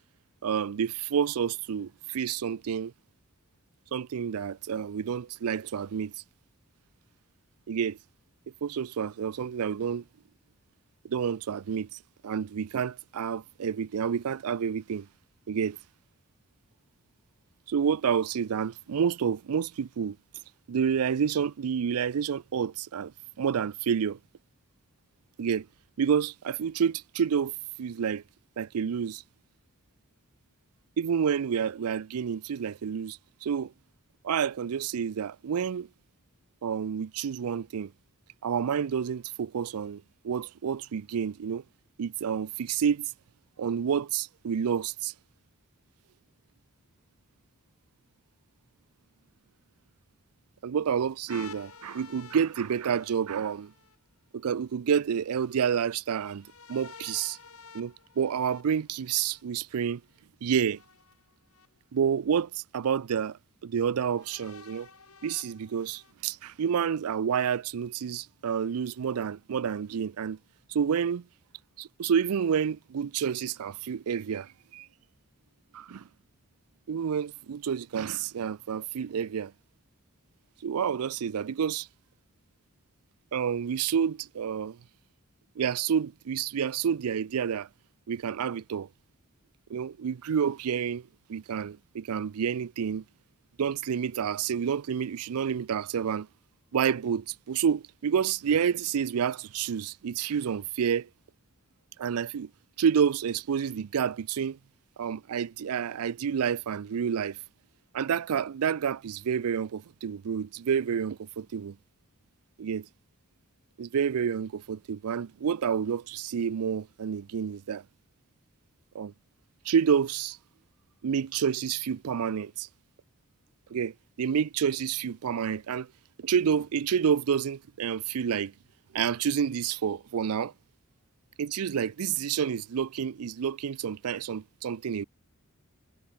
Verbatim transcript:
Um, they force us to face something, something that uh, we don't like to admit. You get? They force us to accept something that we don't we don't want to admit, and we can't have everything, and we can't have everything. You get? So what I would say is that most of most people, the realization the realization hurts uh, more than failure. You get? Because I feel trade trade off feels like like a lose. Even when we are we are gaining, it feels like a lose. So all I can just say is that when um we choose one thing, our mind doesn't focus on what what we gained. You know, it um fixates on what we lost. And what I would love to say is that we could get a better job, um, we could, we could get a healthier lifestyle and more peace, you know. But our brain keeps whispering, yeah. But what about the the other options, you know? This is because humans are wired to notice uh, lose more than more than gain, and so when so, so even when good choices can feel heavier, even when good choices can, uh, can feel heavier. So what I would just say is that because um, we sold, uh, we are sold, we, we are sold the idea that we can have it all. You know, we grew up hearing we can, we can be anything. Don't limit ourselves. We don't limit. We should not limit ourselves. And why both? So because the reality says we have to choose, it feels unfair, and I feel trade-offs exposes the gap between um ide- uh, ideal life and real life. And that ca- that gap is very, very uncomfortable, bro. It's very, very uncomfortable. You get? It's very, very uncomfortable. And what I would love to say more and again is that um, trade-offs make choices feel permanent. Okay, they make choices feel permanent, and a trade-off a trade-off doesn't um, feel like I am choosing this for, for now. It feels like this decision is locking is locking some time some something away.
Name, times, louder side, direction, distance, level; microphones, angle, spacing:
voice 1, 0.4-2.9 3.9-6.1 7.7-8.0 8.6-10.0 11.0-15.1 15.5-15.8 17.7-20.2 20.7-24.2 25.4-25.7 26.0-28.2 28.6-29.2 31.0-33.7 34.2-35.9 36.6-37.9 38.4-41.6 42.0-43.1 43.6-45.1 50.6-53.7 54.3-57.4 57.7-60.0 60.4-60.8 61.9-64.9 65.2-70.4 70.7-71.2 71.8-74.9 75.7-76.1 76.9-79.5 80.6-81.9 83.3-84.8 85.6-87.7 88.1-88.9 89.7-93.0 93.6-96.3 96.7-101.1 102.0-102.5 102.8-104.6 105.0-107.4 107.9-111.8 112.6-112.9 113.8-117.8 118.9-119.1 119.6-120.4 121.0-122.7 123.7-125.9 126.2-128.5 128.9-130.5 131.4-135.0, right 7 dB, 85° right, 0.4 m, -29 dB
sound 1, 51.3-54.0 56.4-59.4 60.7-61.7 62.4-62.5 64.1-66.1, left 5 dB, 75° left, 7.4 m, -51 dB
head